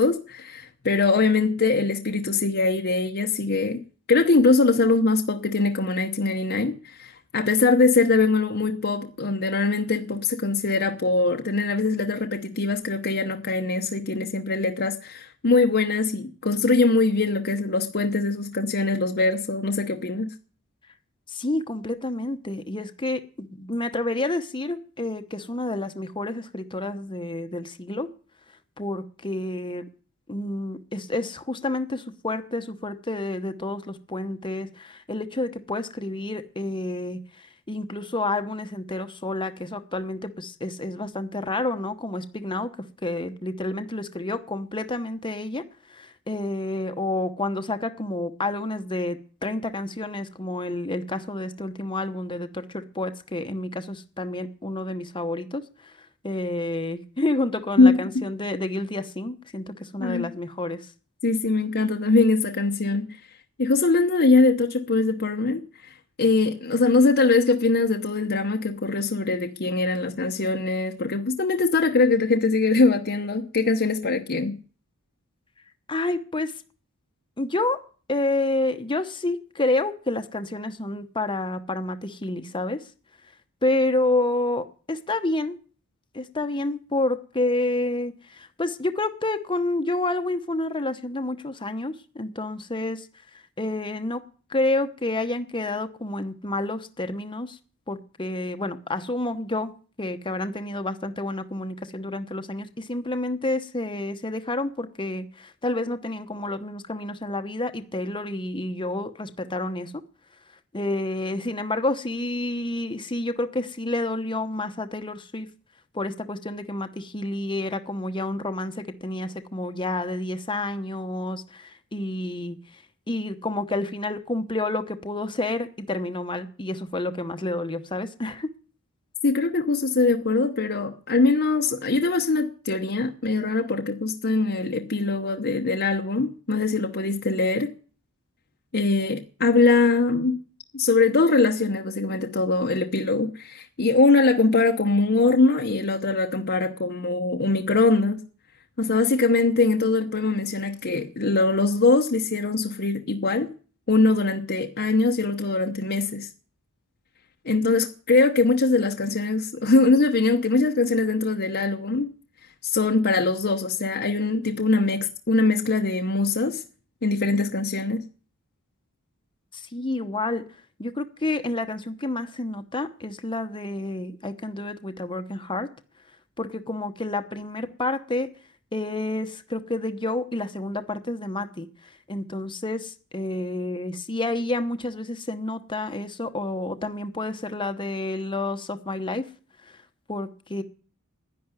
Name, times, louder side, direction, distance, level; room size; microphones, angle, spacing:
voice 1, 0.0-3.8 4.1-20.3 57.8-58.2 60.0-60.3 61.2-63.1 63.6-65.6 66.2-74.6 129.2-137.7 138.7-140.4 140.7-148.2 148.8-153.5 153.9-156.3 157.4-162.1 162.6-166.6 167.0-168.0, left 3 dB, 45° left, 1.0 m, -22 dB
voice 2, 21.3-28.1 28.8-29.8 30.3-55.9 56.2-60.9 75.9-76.5 77.4-77.8 78.1-82.8 83.6-85.6 86.1-93.1 93.3-94.2 94.5-97.6 97.9-99.7 100.0-109.9 110.7-115.5 115.9-128.5 169.5-170.4 170.8-175.7 176.4-178.3 178.7-189.3 189.6-189.8 190.1-190.6, left 2 dB, 20° left, 1.0 m, -29 dB
10.5 x 10.0 x 9.7 m
head